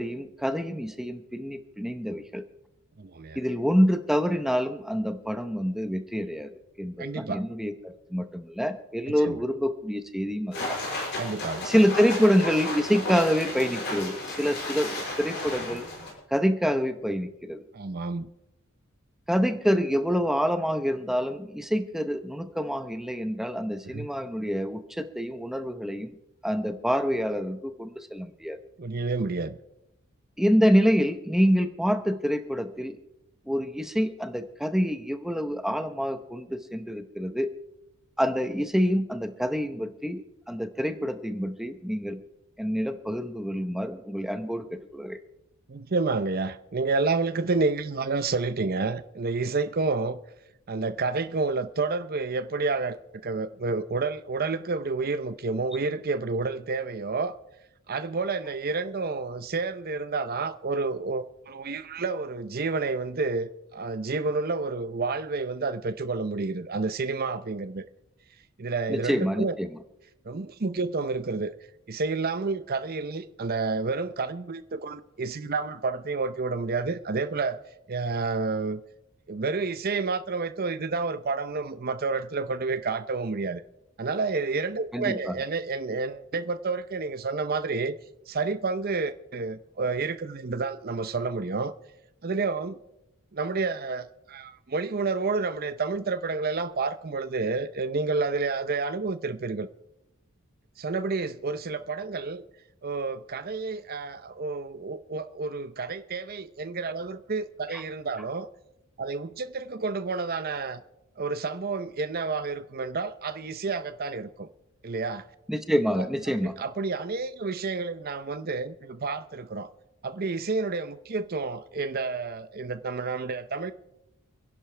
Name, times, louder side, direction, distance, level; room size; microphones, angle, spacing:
voice 1, 0.0-2.4 3.4-6.5 6.8-10.8 11.6-15.9 16.3-17.6 19.3-26.1 26.4-28.6 30.4-33.0 33.5-37.5 38.2-42.2 42.6-45.2 68.9-69.7 84.9-85.3 107.7-107.8 115.5-116.6, equal, ahead, 0.8 m, -26 dB
voice 2, 3.0-3.4 7.0-7.4 9.1-9.4 11.2-11.7 17.7-18.3 23.8-24.1 28.8-29.6 45.7-50.2 50.7-53.0 53.2-57.3 57.9-67.8 68.6-69.5 70.2-71.5 71.9-77.6 77.9-78.8 79.3-83.6 84.0-87.9 88.3-91.7 92.2-92.8 93.3-99.7 100.8-102.4 102.8-108.5 109.0-110.8 111.2-114.5 114.8-115.2 116.4-119.7 120.0-123.7, right 4 dB, 45° right, 0.7 m, -30 dB
sound 1, 10.5-16.1, left 1 dB, 60° left, 6.7 m, -33 dB
29.0 x 11.0 x 3.4 m
head